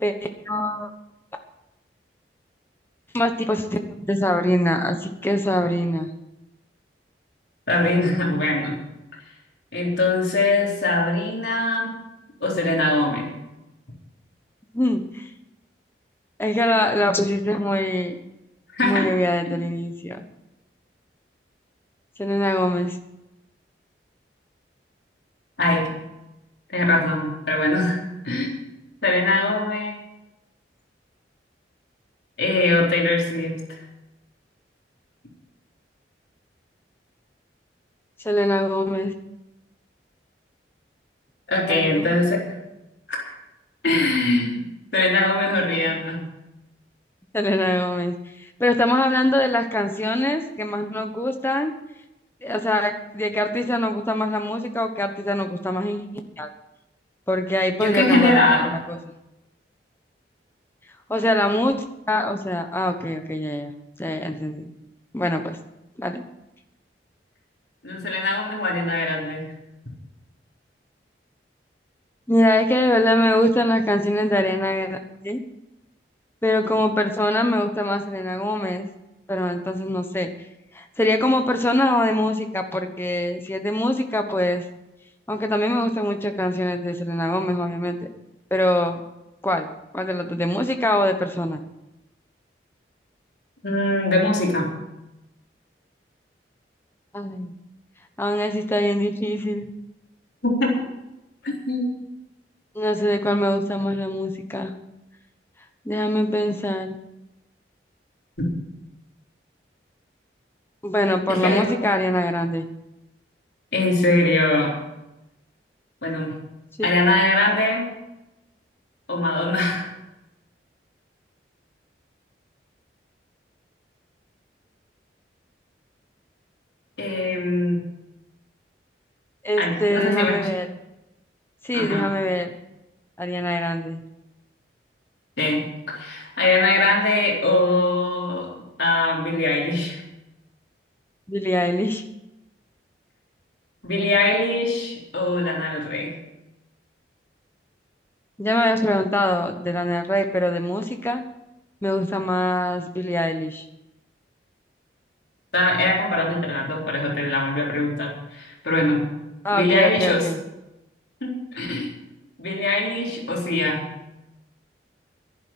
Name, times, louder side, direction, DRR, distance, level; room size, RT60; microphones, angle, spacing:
voice 1, 0.0-0.9 3.1-6.1 14.7-15.3 16.4-18.2 18.8-20.2 22.2-23.0 38.2-39.1 41.7-42.1 47.3-48.1 48.6-51.7 52.4-56.1 56.4-56.5 57.3-58.4 58.9-59.0 61.1-61.8 62.1-63.7 64.0-64.7 65.1-65.6 66.0-66.2 72.3-75.0 75.2-75.4 76.4-78.8 79.3-80.3 80.7-84.6 85.3-88.0 88.5-89.0 89.4-91.6 97.1-97.5 98.2-99.7 102.7-104.7 105.8-107.0 110.8-112.7 116.8-116.9 129.4-130.7 131.6-132.5 133.2-134.0 141.3-142.0 148.4-151.2 151.8-153.6 159.4-160.4, left 1 dB, 15° left, 6 dB, 1.1 m, -23 dB
voice 2, 7.7-8.8 9.7-11.9 12.4-13.3 18.7-19.1 19.5-19.6 25.6-25.9 26.7-28.0 28.2-28.6 29.0-29.9 32.4-33.5 41.5-42.4 43.8-44.6 44.9-46.2 57.8-58.7 67.8-69.4 93.6-94.7 100.4-100.7 101.4-101.9 111.3-111.7 113.7-114.8 116.0-116.4 116.8-117.9 119.1-119.9 127.0-127.8 129.6-130.5 131.7-132.1 135.4-138.5 138.8-140.0 143.8-146.1 155.5-159.1 159.5-160.3 161.2-161.9 162.4-163.9, left 2 dB, 70° left, -2 dB, 4.0 m, -22 dB
11.5 x 11.0 x 7.6 m, 0.92 s
head